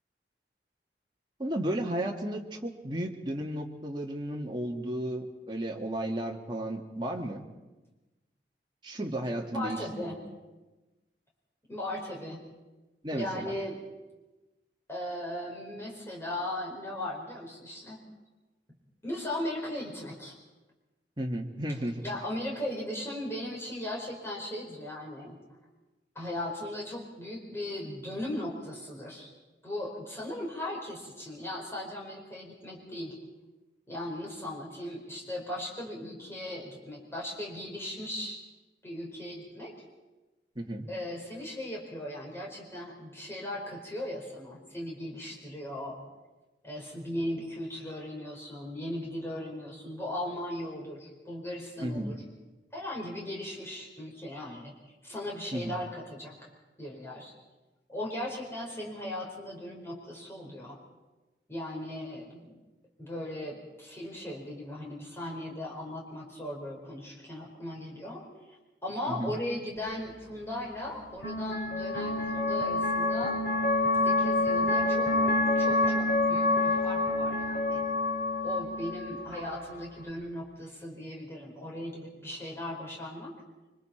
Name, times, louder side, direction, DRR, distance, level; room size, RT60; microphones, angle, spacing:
voice 1, 1.4-7.4 8.8-10.3 13.0-13.6 21.2-22.0 40.6-40.9 51.8-52.1 55.5-55.7 69.1-69.3, right 1 dB, 25° right, 1 dB, 1.8 m, -34 dB
voice 2, 9.5-10.2 11.7-12.4 13.1-13.8 14.9-18.0 19.0-20.4 22.0-25.4 26.1-29.3 29.6-33.1 33.9-38.4 38.8-39.7 40.9-46.0 46.6-52.2 52.7-56.5 56.8-57.3 57.9-60.8 61.5-62.6 63.0-68.2 68.8-73.4 74.0-75.1 75.5-77.8 78.4-83.3, left 1 dB, 15° left, -3 dB, 4.7 m, -38 dB
sound 1, 69.8-80.1, left 2 dB, 85° left, 5.5 m, -28 dB
25.5 x 24.5 x 4.5 m, 1.1 s
head